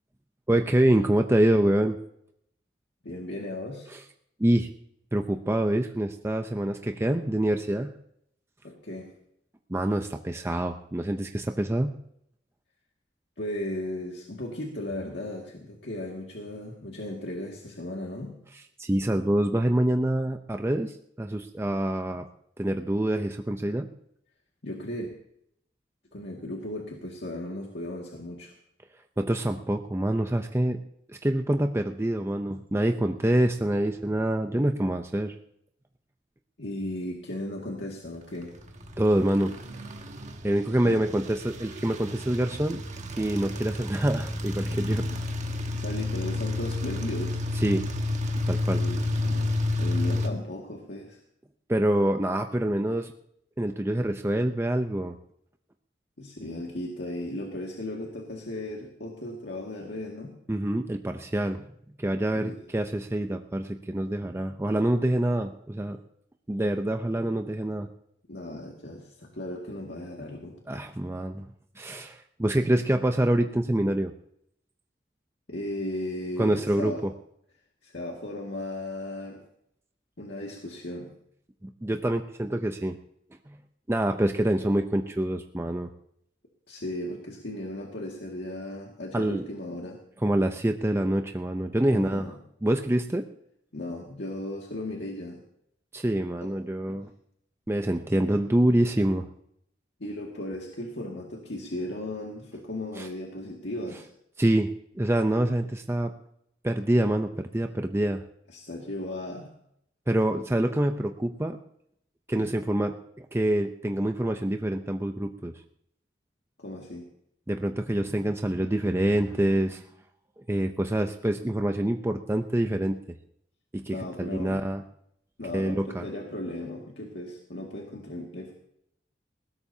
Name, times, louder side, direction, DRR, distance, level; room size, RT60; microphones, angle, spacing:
voice 1, 0.5-2.0 4.4-4.7 5.1-7.9 9.7-11.9 18.8-22.3 22.6-23.9 29.2-30.8 31.1-35.4 39.0-39.5 40.4-42.8 43.2-45.1 47.5-47.9 48.5-48.8 51.7-53.1 53.6-55.1 60.5-61.7 62.0-66.0 66.5-67.9 70.7-71.5 71.8-74.1 76.4-77.1 81.6-82.9 83.5-83.6 83.9-85.9 89.1-89.4 90.2-92.3 92.6-93.3 95.9-97.1 97.7-99.3 103.0-103.1 104.4-106.1 106.6-108.2 110.1-111.6 112.3-115.5 117.5-119.8 120.5-123.0 123.7-124.8 125.5-126.0, right 1 dB, 15° right, 5 dB, 0.6 m, -26 dB
voice 2, 3.0-3.9 8.6-9.1 13.4-18.3 24.6-25.1 26.1-28.5 36.6-38.5 40.8-41.0 45.8-47.5 48.7-51.2 56.2-60.3 62.3-62.6 68.3-70.5 75.5-77.0 77.8-79.4 80.2-81.1 86.7-90.0 91.9-92.4 93.7-95.4 96.4-96.5 100.0-104.1 108.5-109.5 112.3-112.5 116.6-117.1 123.9-124.6 125.4-128.5, left 1 dB, 70° left, -1 dB, 2.1 m, -36 dB
sound 1, 38.3-50.3, left 2 dB, 45° right, 1.5 m, -31 dB
20.0 x 17.0 x 2.8 m, 0.72 s
head